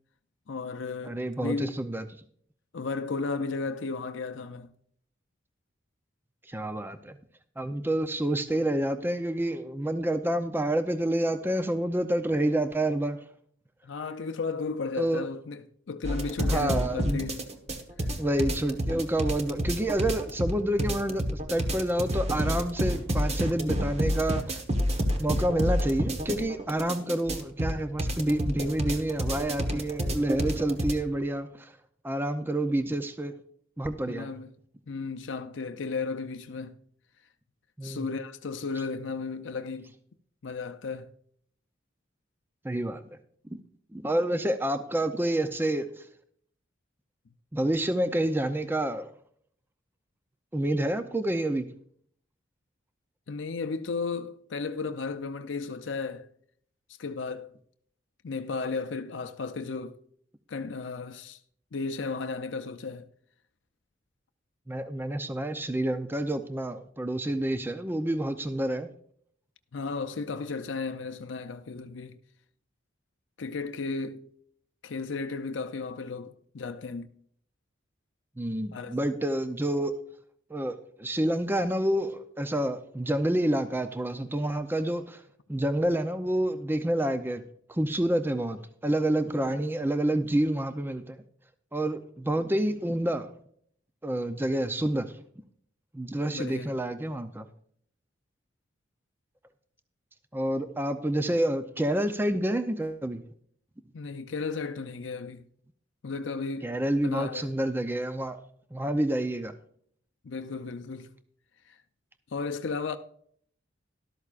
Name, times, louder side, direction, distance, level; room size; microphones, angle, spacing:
voice 1, 0.5-1.8 2.7-4.7 13.8-17.4 18.0-18.1 34.1-34.5 34.9-36.8 37.8-39.9 40.4-41.1 53.3-56.3 57.0-57.5 58.2-60.0 60.5-61.4 61.7-63.1 69.7-72.2 73.4-74.3 74.8-77.1 78.7-79.0 96.2-96.7 103.9-105.4 106.0-106.7 107.0-107.5 110.2-111.1 111.7-111.8 112.3-113.0, left 4 dB, 70° left, 0.6 m, -34 dB
voice 2, 1.0-2.0 6.5-7.2 7.6-13.2 15.0-15.3 16.5-17.2 18.2-24.6 25.2-31.7 32.0-33.3 33.8-34.3 37.8-38.0 42.6-43.0 43.5-43.6 43.9-46.0 47.5-49.1 50.5-51.7 64.7-68.9 78.4-79.9 80.5-85.2 85.5-87.4 87.7-91.2 91.7-93.3 94.0-95.1 95.9-97.5 100.3-103.2 106.6-108.4 108.7-109.5, right 1 dB, 10° right, 0.5 m, -28 dB
sound 1, 16.0-30.9, equal, 35° right, 1.2 m, -29 dB
13.0 x 12.5 x 2.5 m
head